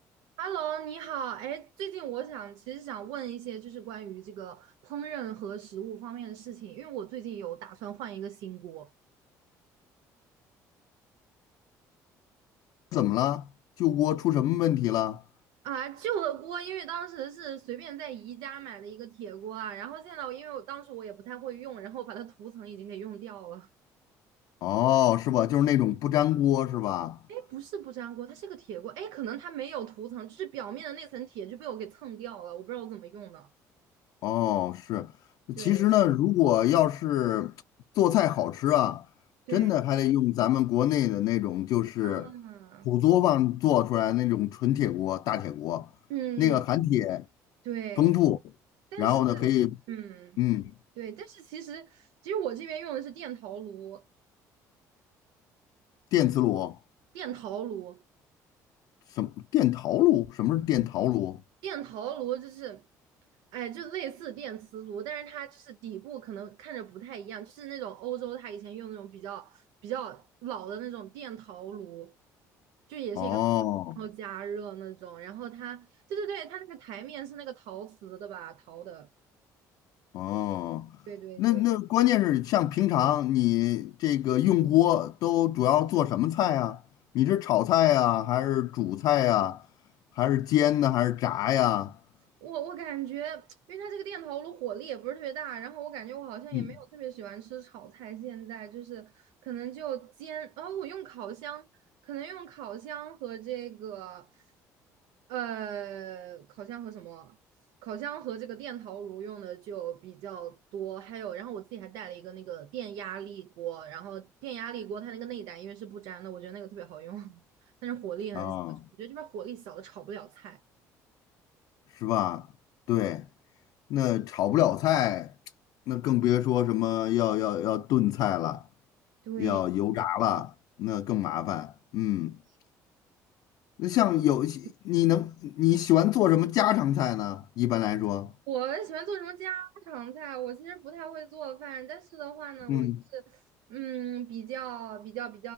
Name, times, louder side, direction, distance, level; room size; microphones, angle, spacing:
voice 1, 0.4-8.9 15.6-23.7 27.3-33.5 35.5-35.9 39.5-39.7 42.0-42.9 46.1-46.6 47.6-48.1 48.9-49.5 49.9-50.4 51.0-54.0 57.1-58.0 61.6-62.8 63.5-72.1 72.9-73.4 74.0-79.1 81.1-81.6 92.4-101.7 102.0-104.4 105.3-107.4 107.8-117.4 117.8-118.6 119.0-120.6 129.2-129.6 138.5-143.4 143.7-145.5, right 10 dB, 85° right, 0.6 m, -38 dB
voice 2, 12.9-13.4 13.8-15.2 24.6-27.2 34.2-35.1 35.5-37.5 37.9-39.1 39.5-42.3 42.8-45.9 46.4-47.3 48.0-48.4 49.0-49.8 50.4-50.7 56.1-56.8 59.1-61.4 73.2-74.0 80.1-80.9 81.4-86.8 87.1-89.6 90.2-91.9 96.5-96.7 118.4-118.8 121.9-122.5 122.9-123.3 123.9-125.3 125.9-128.6 129.4-130.5 130.8-132.4 133.8-138.3 142.7-143.0, left 13 dB, 65° left, 0.4 m, -25 dB
2.7 x 2.2 x 2.6 m
cardioid pair, 165°, 7 cm